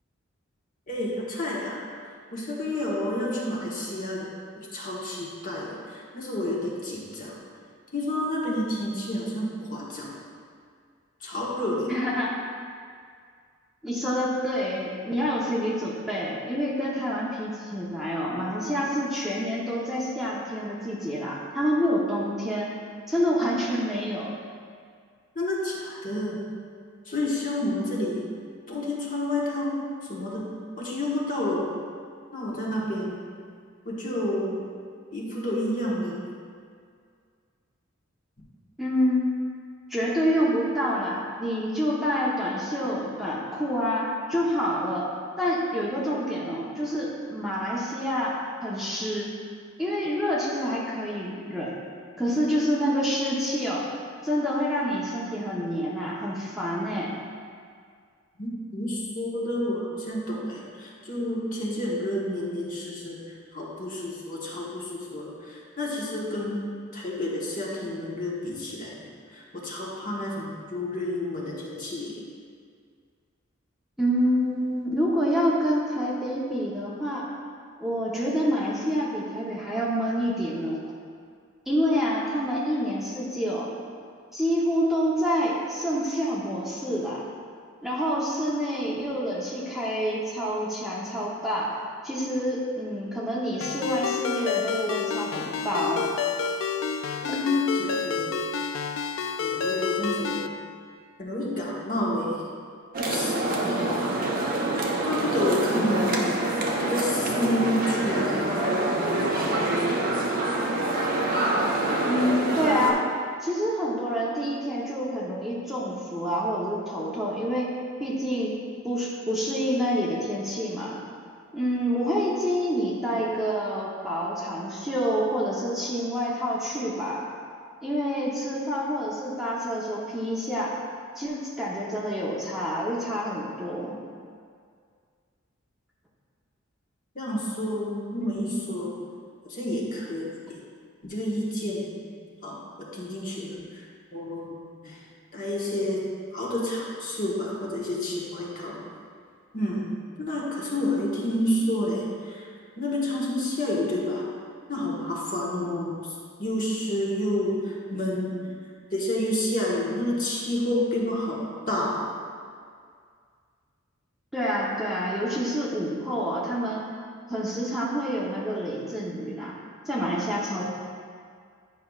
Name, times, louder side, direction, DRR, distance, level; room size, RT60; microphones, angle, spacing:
voice 1, 0.9-1.8 2.3-4.3 4.7-7.4 7.9-10.1 11.2-11.9 25.3-26.4 27.1-28.2 28.7-29.8 30.1-30.5 30.8-31.7 32.3-33.2 33.8-34.6 35.1-36.2 58.4-63.2 63.5-66.6 66.9-72.2 97.2-98.4 99.4-100.5 101.2-102.5 103.0-104.0 104.7-106.3 106.8-108.5 108.9-109.8 137.1-139.0 139.5-140.6 141.0-141.9 142.4-143.8 144.1-145.0 145.3-148.8 149.5-149.9 150.2-152.5 152.8-154.3 154.7-156.0 156.4-158.5 158.9-162.0, left 1 dB, 40° left, -5 dB, 1.3 m, -29 dB
voice 2, 11.9-12.3 13.8-22.7 23.1-24.3 38.8-39.2 39.9-45.1 45.4-49.3 49.8-51.7 52.2-53.8 54.2-57.1 74.0-77.2 77.8-80.8 81.7-83.7 84.3-87.3 87.8-91.7 92.0-96.1 112.1-113.0 113.4-117.7 118.0-118.6 118.8-121.0 121.5-127.2 127.8-130.7 131.2-134.0 138.2-138.8 164.3-166.8 167.3-169.5 169.8-170.7, equal, ahead, -6 dB, 0.8 m, -27 dB
Ringtone, 93.6-100.5, left 6 dB, 75° left, 0.4 m, -29 dB
sound 1, 102.9-112.9, right 2 dB, 45° right, 0.9 m, -26 dB
10.5 x 5.6 x 2.4 m, 2.1 s
head